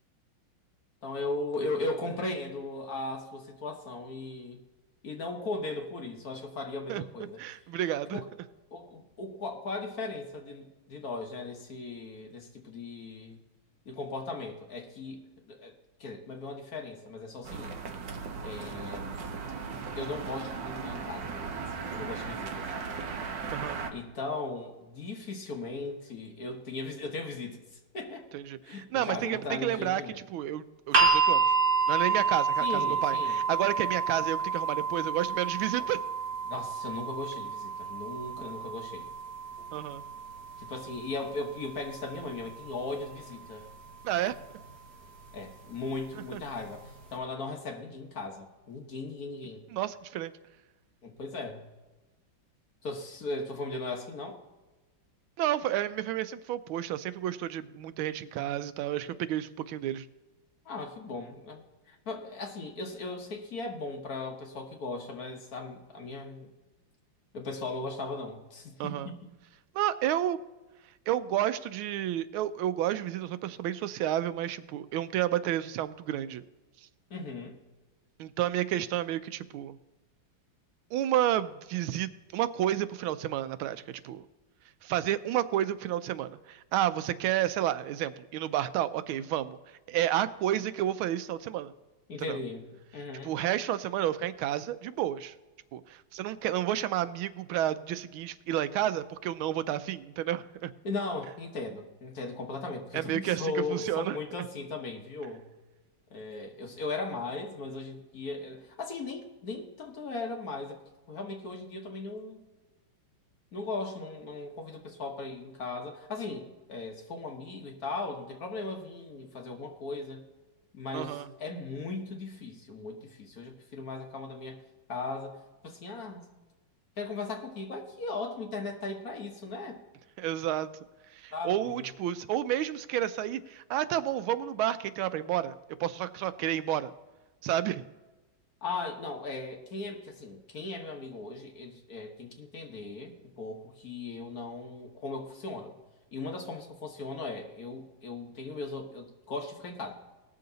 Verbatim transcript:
Então eu, eu, eu compreendo a sua situação e, e não o condeno por isso. Eu acho que eu faria a mesma coisa. Obrigado. O, o, o, qual qual a diferença de, de nós, né, nesse, nesse tipo de, de comportamento? É que, é, quer dizer, não é bem uma diferença, mas é só o seguinte: é, eu não gosto de cozinhar em casa, eu não gosto de visitas. Aham, Então, dificilmente eu tenho, vis- eu tenho visitas entendi. em Não, mas tem casa, que, pra tem que mim lembrar que, tipo, eu, eu tenho dezoito anos. Não é nem minha casa, é a casa do meu Sim, pai. sim. Agora que é minha casa e eu que tenho que arrumar depois, eu gosto menos de visita. Nossa, eu nunca gostei de visita. Nunca, nunca gostei. Aham. Tipo assim, e eu, eu, eu pego isso da minha mãe. Minha mãe tem ódio de visita. Ah, é? É, muito, muita raiva. Então ela não recebe ninguém em casa. Ninguém, ninguém, ninguém. Nossa, que diferente. Pois é. Sua, sua família não é assim, não? Não, foi- é, minha família sempre foi oposta. Ela sempre gostou de muita gente em casa e tal. Eu acho que eu peguei isso um pouquinho deles. Ah, que bom, né? Assim, eu, eu sei que é bom para o pessoal que gosta, mas a, a minha, meu pessoal não gostava, não. Aham. Não, eu. Eu gosto de. Eu, eu gosto de visita, eu sou uma pessoa bem sociável, mas, tipo, eu não tenho a bateria social muito grande. Uhum. Então a minha questão é meio que, tipo, uma visita, uma coisa pro final de semana, na prática, tipo, fazer uma coisa pro final de semana. Ah, você quer, sei lá, exemplo, ir no bar tal? Ok, vamos. É a coisa que eu vou fazer esse final de semana. Entendeu? Entendi. Tipo, o Uhum. resto do final de semana eu vou ficar em casa de boas. Tipo, você não quer, não vou chamar amigo pra dia seguinte ir lá em casa porque eu não vou estar afim, entendeu? Não, entendo, entendo completamente, porque É eu meio também que assim que sou, sou funciona. muito assim também, viu? É, eu, eu era mais, mas hoje em dia. Assim, nem, nem tanto eu era mais, é porque tipo, realmente hoje em dia eu também não, não gosto, não, não convido o pessoal para ir em casa. Assim, é, se for um amigo e tal, não tem problema vir fazer alguma coisa, mas Aham. é muito difícil, muito difícil. Hoje eu prefiro mais a calma da minha casa. Tipo assim, ah, quero conversar contigo. Ah, que ótimo, a internet tá aí pra isso, né? Exato. Ou, Sabe? tipo, ou mesmo se queira sair, ah, tá bom, vamos no bar, quem tem hora pra ir embora? Eu posso só, só querer ir embora, sabe? Ah, não, é, quem é, assim, quem é meu amigo hoje, ele é, tem que entender um pouco que eu não, como eu funciono. E uma das formas que eu funciono é, eu, eu tenho meus, eu gosto de ficar em casa.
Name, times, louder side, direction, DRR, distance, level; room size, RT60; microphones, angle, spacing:
voice 1, 1.0-4.6 5.0-7.4 8.1-8.3 8.7-13.4 13.8-15.7 16.0-17.8 18.4-19.2 20.0-22.7 23.9-28.3 28.6-30.2 32.6-33.4 36.4-39.1 40.6-43.7 45.3-49.6 51.0-51.6 52.8-54.4 60.6-66.5 67.3-69.3 77.1-77.6 92.1-93.3 100.8-105.5 106.1-110.8 111.1-112.4 113.5-120.2 120.7-124.6 124.9-125.4 125.6-126.3 127.0-129.8 131.3-131.9 138.6-145.7 146.1-149.9, left 3 dB, 50° left, 3 dB, 1.5 m, -38 dB
voice 2, 7.4-8.2 23.5-23.8 28.3-30.0 30.3-31.4 31.9-36.0 39.7-40.0 44.0-44.4 46.3-46.4 49.7-50.3 55.4-60.1 68.8-69.1 69.7-70.4 71.1-76.4 78.2-79.8 80.9-84.2 84.8-89.6 89.9-91.7 92.3-92.4 93.2-95.3 95.7-100.7 102.9-104.2 120.9-121.3 130.2-130.7 131.1-135.5 135.8-136.9 137.4-137.9, right 12 dB, 90° right, 13 dB, 1.4 m, -31 dB
sound 1, 17.4-23.9, right 5 dB, 65° right, 1.6 m, -37 dB
sound 2, 30.9-43.0 44.1-44.2, right 5 dB, 50° right, 2.0 m, -30 dB
19.0 x 6.7 x 3.9 m, 1.2 s
omnidirectional pair, 2.2 m